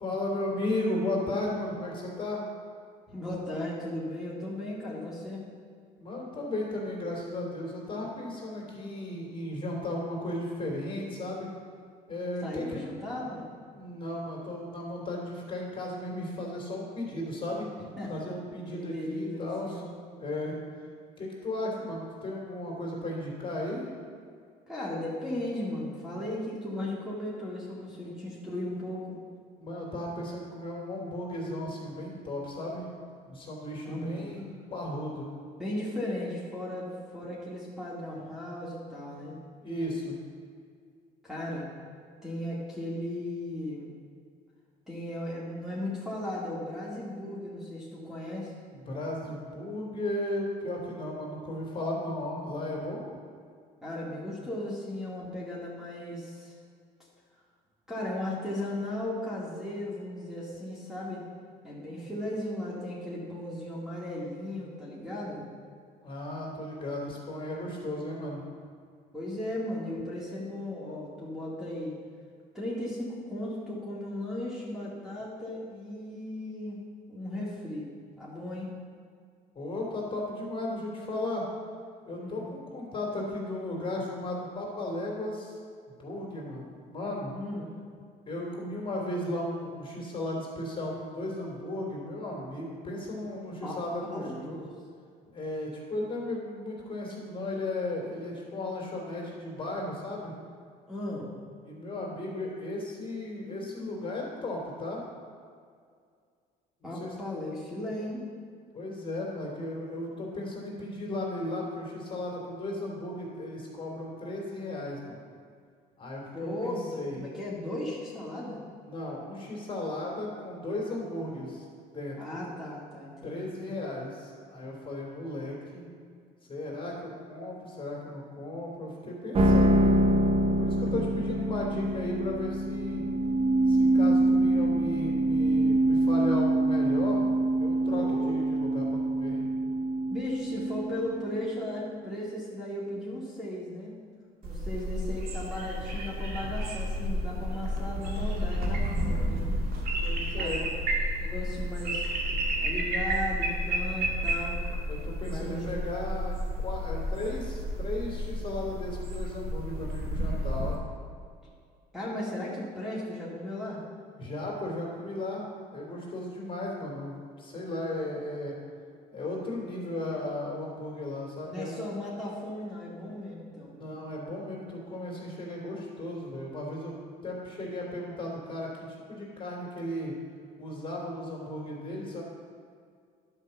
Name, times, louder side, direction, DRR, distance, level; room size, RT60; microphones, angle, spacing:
voice 1, 0.0-2.4 6.0-11.5 12.1-12.9 13.7-17.7 18.1-19.8 20.2-20.6 21.2-23.9 29.6-32.9 33.3-35.3 39.6-40.2 48.8-53.0 66.0-68.4 79.5-81.4 82.0-85.6 85.8-87.3 88.3-94.6 95.3-100.3 101.6-105.0 106.8-107.1 108.7-115.2 116.0-117.3 118.8-121.7 121.9-122.2 123.2-125.9 126.5-130.0 130.5-133.0 133.7-137.2 137.6-139.4 150.0-150.7 154.9-156.4 156.6-160.8 164.2-168.6 169.1-171.9 173.7-177.0 177.2-178.7 179.1-180.1 180.6-182.2, left 1 dB, 30° left, -2 dB, 3.0 m, -35 dB
voice 2, 3.1-5.4 12.4-13.4 17.8-18.1 18.7-19.8 24.7-29.1 33.8-34.3 35.6-39.4 41.2-41.7 42.2-43.9 44.9-48.5 53.8-56.5 57.9-61.2 61.6-65.4 69.1-71.9 72.5-76.8 77.1-77.9 78.2-78.7 82.1-82.4 87.3-87.7 93.6-93.8 94.1-94.7 100.9-101.3 106.8-108.3 116.3-118.6 120.9-121.3 122.2-123.5 130.8-131.2 137.9-138.3 140.1-143.9 144.4-149.4 150.4-150.7 151.2-152.1 152.6-154.6 155.3-155.6 161.9-163.8 171.4-173.7, left 1 dB, 5° right, -6 dB, 2.2 m, -36 dB
sound 1, 129.3-141.7, right 1 dB, 35° right, 0.9 m, -25 dB
sound 2, 144.4-160.8, equal, 65° right, 2.0 m, -31 dB
11.0 x 5.3 x 6.9 m, 2.1 s
cardioid pair, 110°, 17 cm